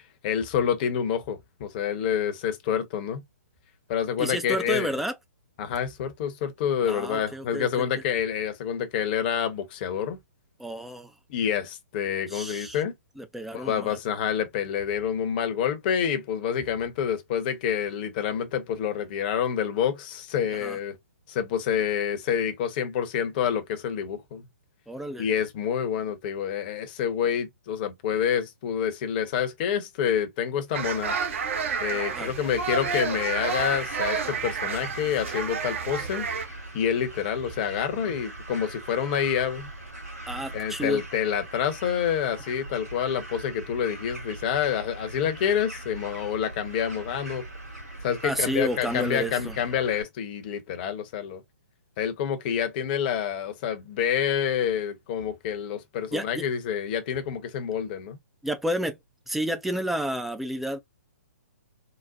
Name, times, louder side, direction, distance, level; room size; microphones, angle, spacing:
voice 1, 0.2-3.2 3.9-4.9 5.6-10.2 11.3-12.9 13.5-21.0 21.3-24.5 25.2-31.1 31.8-36.3 36.7-39.7 40.5-47.5 48.0-51.4 52.0-58.2, left 8 dB, 35° left, 0.9 m, -28 dB
voice 2, 4.2-5.1 6.8-7.9 10.6-11.1 12.3-12.8 13.2-14.0 20.6-20.8 24.9-25.3 32.1-32.3 40.3-41.0 48.2-49.6 56.1-56.5 58.4-59.0 59.3-60.8, equal, ahead, 0.4 m, -30 dB
sound 1, 30.7-36.5, right 5 dB, 55° right, 0.8 m, -30 dB
sound 2, 32.2-50.0, right 1 dB, 85° right, 2.1 m, -41 dB
4.0 x 2.1 x 2.5 m
figure-of-eight pair, 125°, 8 cm